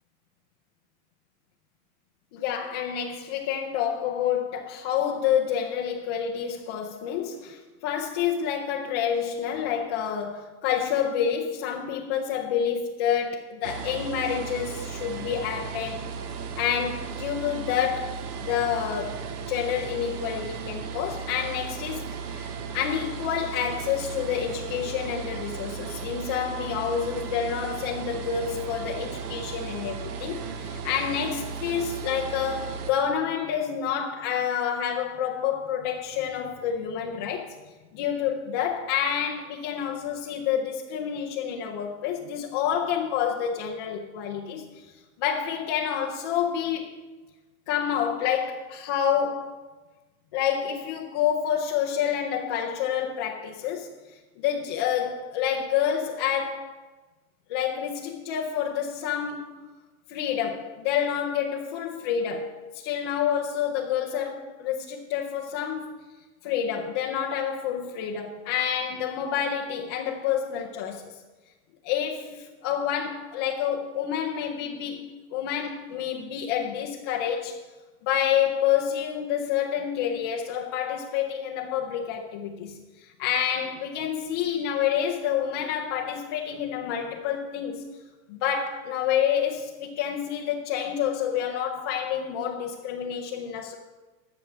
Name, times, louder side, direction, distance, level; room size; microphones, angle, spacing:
voice 1, 2.3-16.0 16.6-37.5 37.9-44.9 45.2-46.9 47.7-49.6 50.3-53.9 54.4-56.8 57.5-59.7 60.1-66.0 66.4-71.1 71.8-77.6 78.0-87.8 88.3-93.8, left 8 dB, 20° left, 0.3 m, -28 dB
sound 1, 13.6-32.9, right 6 dB, 75° right, 1.3 m, -36 dB
12.0 x 6.9 x 7.0 m
supercardioid pair, 160°, 45 cm